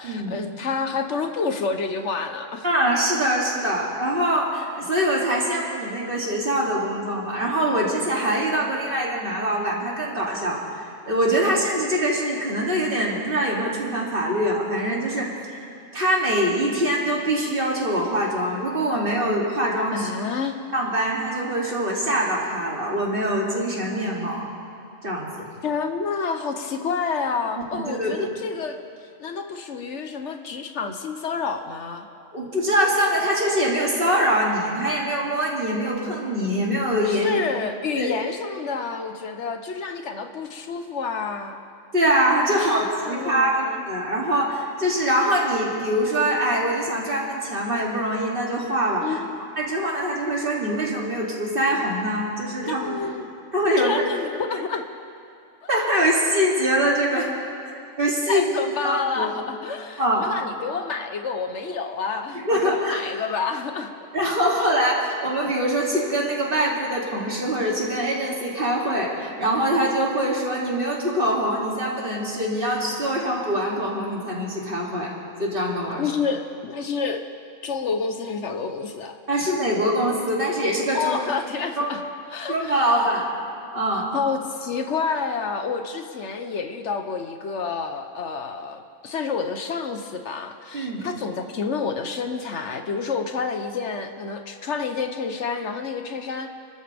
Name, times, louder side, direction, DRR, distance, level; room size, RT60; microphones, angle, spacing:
voice 1, 0.0-2.7 19.9-20.6 25.6-32.1 37.1-41.6 42.5-43.8 49.0-49.4 52.6-53.3 53.8-54.8 55.6-55.7 58.3-63.9 76.0-77.2 77.6-79.5 80.9-82.0 82.3-83.0 83.9-96.5, left 5 dB, 65° left, 6 dB, 1.2 m, -29 dB
voice 2, 2.6-20.1 20.7-24.5 25.0-25.5 27.7-28.3 32.3-37.3 38.0-38.1 41.9-49.0 49.6-53.1 53.5-54.0 55.7-57.3 58.0-58.5 58.8-59.3 60.0-60.3 62.4-63.0 64.1-75.1 75.4-76.1 79.3-81.2 81.8-81.9 82.5-83.3 83.7-84.1 90.7-91.1, equal, 45° right, -4 dB, 3.1 m, -23 dB
30.0 x 13.5 x 3.5 m, 2.5 s
omnidirectional pair, 1.3 m